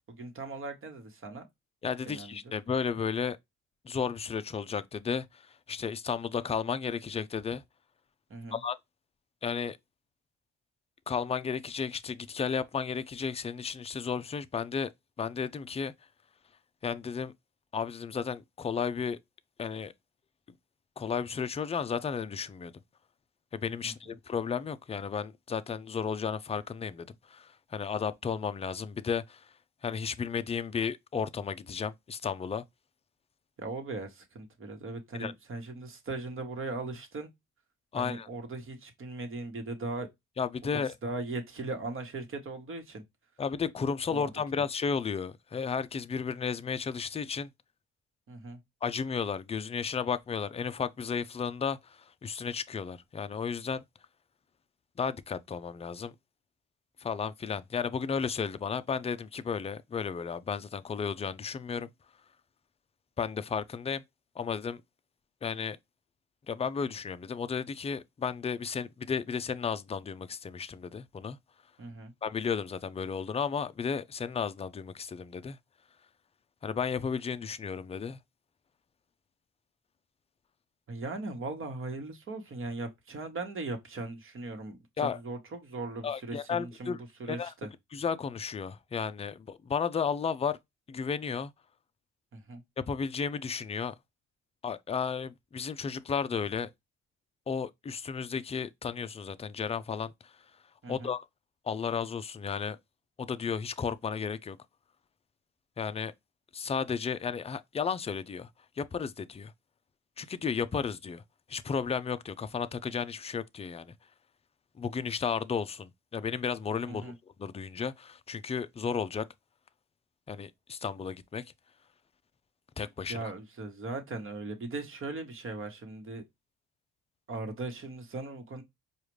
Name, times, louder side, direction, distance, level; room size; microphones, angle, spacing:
voice 1, 0.1-1.5 2.0-2.4 8.3-8.6 23.8-23.9 33.6-37.3 37.9-40.1 40.7-43.0 44.1-44.3 48.3-48.6 71.8-72.1 80.9-87.7 92.3-92.6 100.8-101.1 116.9-117.1 123.1-126.2 127.3-128.6, right 3 dB, 45° right, 1.2 m, -39 dB
voice 2, 1.8-3.4 3.8-5.4 5.7-7.6 8.5-8.8 9.4-9.8 11.1-14.9 15.2-15.9 16.8-17.3 17.7-19.2 19.6-19.9 21.0-22.7 23.5-29.4 29.8-32.6 35.1-35.3 37.9-38.3 40.4-41.0 43.4-47.5 48.8-53.8 55.0-56.1 57.0-61.9 63.2-64.0 64.4-64.8 65.4-65.8 66.5-71.4 72.2-75.6 76.6-78.2 85.0-85.2 86.0-87.0 87.3-87.5 87.9-90.6 90.9-91.5 92.8-93.9 94.6-96.7 97.5-100.1 100.9-101.3 101.7-102.8 103.2-104.6 105.8-106.1 106.5-108.5 108.8-109.5 110.2-111.2 111.5-113.9 114.8-117.1 117.4-119.3 120.3-121.4 122.8-123.2, left 6 dB, 20° left, 0.4 m, -33 dB
4.8 x 2.4 x 3.1 m
cardioid pair, 90°, 30 cm